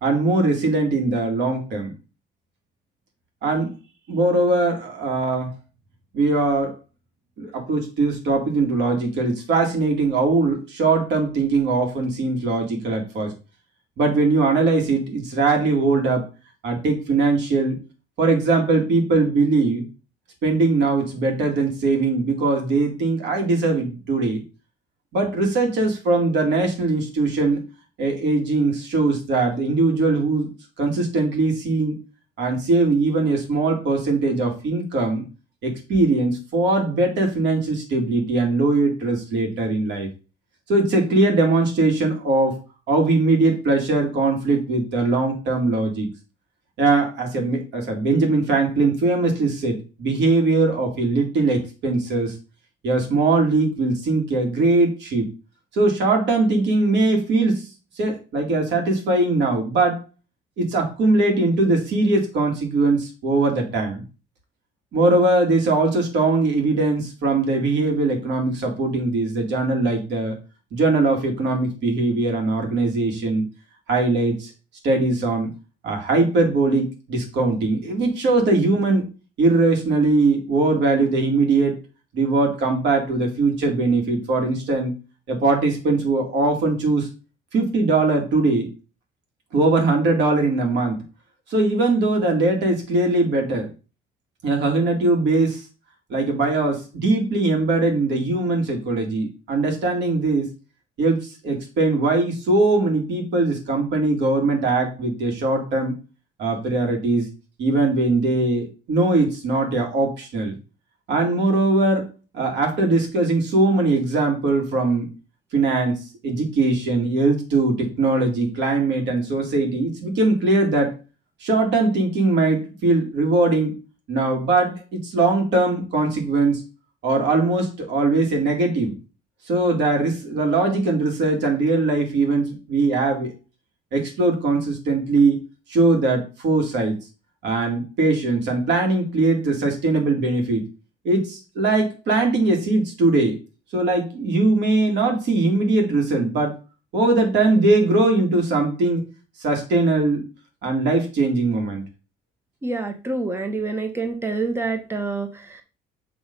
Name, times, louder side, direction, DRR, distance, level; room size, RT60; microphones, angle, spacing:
voice 1, 0.0-1.9 3.4-3.8 4.1-5.5 6.1-6.8 7.4-13.3 14.0-16.3 16.6-17.8 18.2-19.9 20.4-24.4 25.1-27.6 28.0-30.5 30.8-32.0 32.4-35.2 35.6-40.1 40.7-42.6 42.9-46.1 46.8-52.3 52.8-55.3 55.7-57.7 58.0-60.0 60.6-64.0 64.9-70.3 70.7-73.4 73.9-74.5 74.8-75.5 75.8-79.1 79.4-81.8 82.1-84.9 85.3-87.1 87.5-88.7 89.5-91.0 91.5-93.7 94.4-95.6 96.1-100.5 101.0-106.0 106.4-107.3 107.6-110.6 111.1-115.1 115.5-121.0 121.4-123.7 124.1-126.6 127.0-128.9 129.5-133.3 133.9-135.4 135.7-137.0 137.4-140.7 141.0-143.4 143.7-146.6 146.9-149.0 149.4-150.2 150.6-151.8, right 3 dB, 70° right, 2 dB, 2.1 m, -21 dB
voice 2, 152.6-155.6, right 3 dB, 15° right, 6 dB, 0.9 m, -27 dB
6.5 x 3.1 x 5.2 m, 0.32 s
cardioid pair, 130°, 19 cm